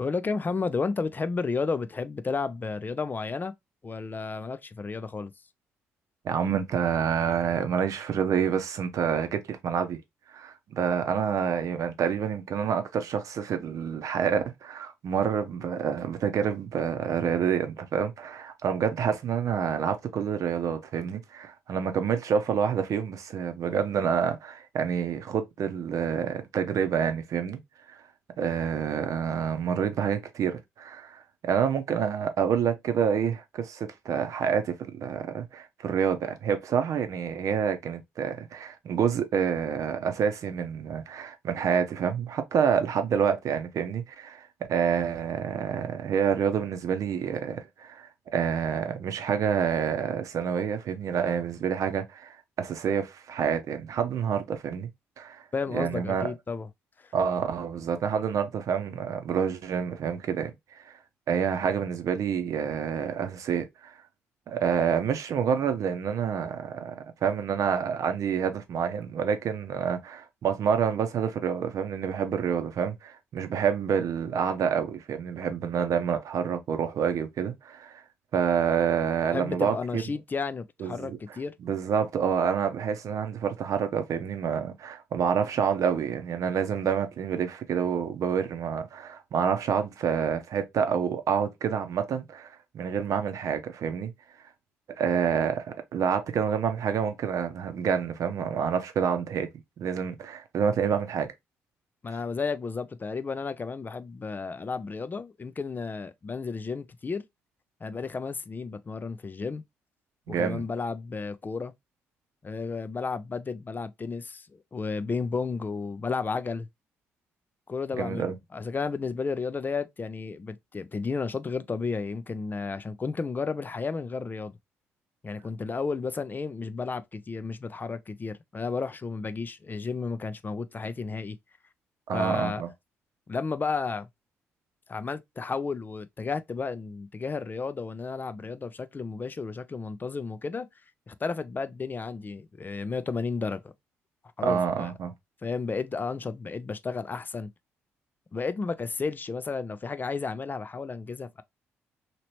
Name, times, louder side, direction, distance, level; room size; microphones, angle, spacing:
voice 1, 0.0-3.5 3.8-5.3 55.5-56.7 57.0-57.1 79.3-81.5 102.0-107.2 107.8-109.6 110.3-111.7 112.4-116.7 117.7-124.5 125.2-131.4 132.1-132.6 133.3-134.1 134.9-140.7 141.1-143.6 144.4-144.9 145.4-147.5 148.3-151.4, left 4 dB, 30° left, 0.5 m, -32 dB
voice 2, 6.2-10.0 10.3-27.6 27.9-28.0 28.4-54.9 55.2-55.4 55.7-56.3 57.1-60.5 60.8-60.9 61.3-64.0 64.5-78.0 78.3-80.0 80.8-81.2 81.6-94.1 95.0-99.5 99.8-101.3 110.3-110.6 118.0-118.4 132.1-132.7 144.4-145.1, right 7 dB, 60° right, 0.7 m, -28 dB
2.9 x 2.9 x 2.9 m
hypercardioid pair, 50°, 6 cm